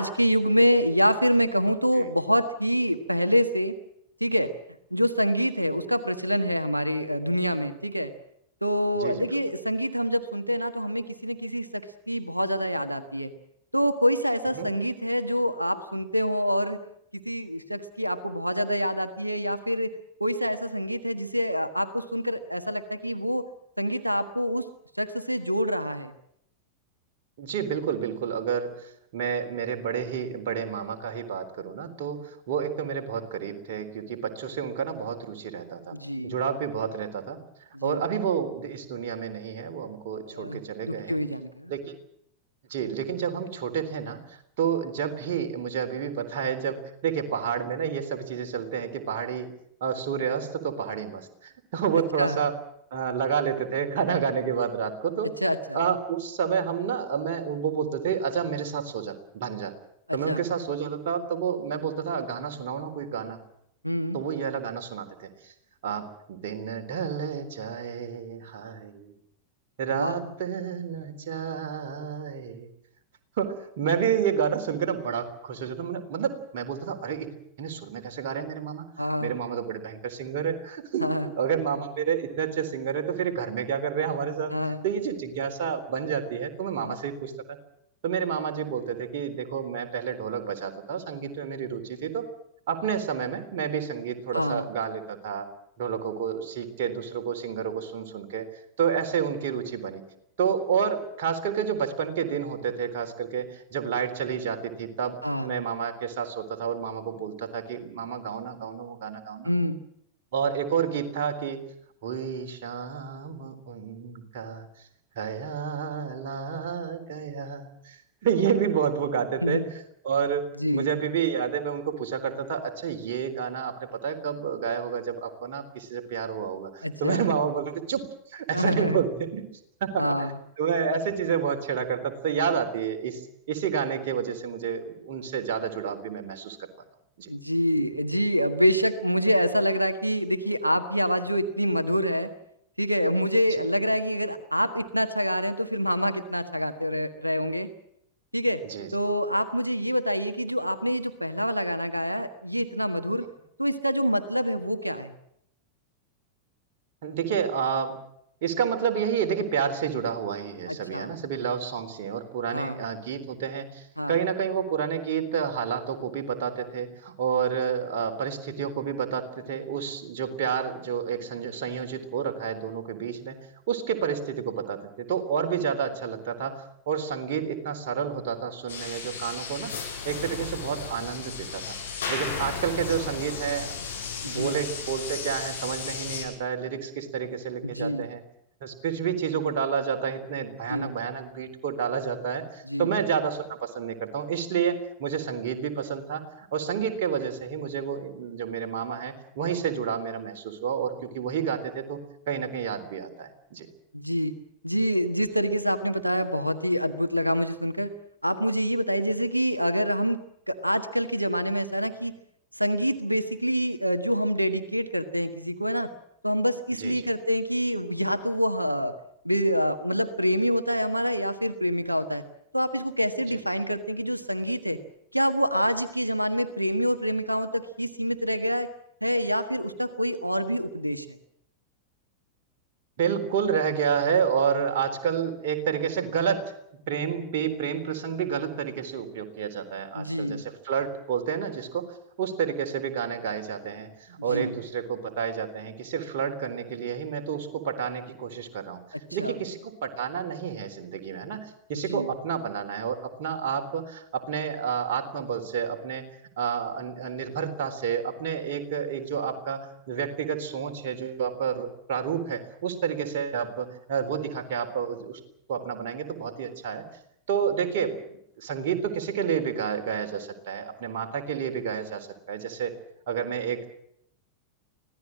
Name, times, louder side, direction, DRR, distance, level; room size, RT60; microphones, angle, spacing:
voice 1, 0.0-3.8 4.2-4.5 4.9-8.1 8.6-13.3 13.7-16.8 17.1-19.9 20.2-23.4 23.8-24.7 25.0-26.1 35.9-36.4 37.7-38.0 40.3-41.7 52.2-52.4 55.4-55.8 60.1-60.4 63.8-64.2 69.9-70.1 79.0-79.3 81.0-81.3 84.5-84.8 86.8-87.0 94.3-94.7 105.2-105.5 109.4-109.8 119.4-119.6 120.6-121.0 126.8-127.3 128.5-129.0 130.0-130.3 137.3-142.3 142.8-147.7 148.3-148.6 148.9-153.2 153.6-155.1 160.7-161.1 162.5-162.8 164.0-164.2 184.2-184.6 187.6-188.1 190.7-190.9 192.7-192.9 203.9-204.3 204.6-207.9 208.2-212.1 212.5-215.9 216.2-218.9 219.2-222.2 222.5-224.8 225.1-228.7 229.0-231.1 239.9-240.4 244.3-244.6 249.2-249.3 251.7-252.1, equal, 90° right, 11 dB, 1.4 m, -26 dB
voice 2, 8.9-9.4 14.5-14.7 27.4-35.9 36.2-37.4 37.8-41.2 41.7-42.0 42.7-49.5 49.8-52.5 52.9-55.4 55.7-59.7 60.1-63.4 64.1-65.5 65.8-69.1 69.8-72.7 73.4-77.3 77.6-78.9 79.2-84.6 84.8-87.6 88.0-92.3 92.7-95.5 95.8-98.5 98.8-100.0 100.4-109.5 110.3-111.6 112.0-114.7 115.2-118.0 118.2-119.8 120.0-120.4 120.7-128.0 128.3-129.4 129.8-130.1 130.6-133.2 133.5-136.6 137.2-137.3 143.6-143.7 148.6-148.9 157.0-158.0 158.4-173.4 173.7-181.8 182.1-183.7 184.2-188.2 188.6-202.0 202.3-203.7 216.8-217.1 223.3-223.4 233.0-236.5 236.9-248.8 249.1-256.1 256.4-265.2 265.5-266.8 267.3-272.7 273.1-273.6, right 7 dB, 55° right, 4 dB, 3.8 m, -29 dB
sound 1, 178.7-186.3, left 5 dB, 65° left, 6.8 m, -35 dB
25.0 x 17.5 x 7.6 m, 0.73 s
figure-of-eight pair, 90°, 0 cm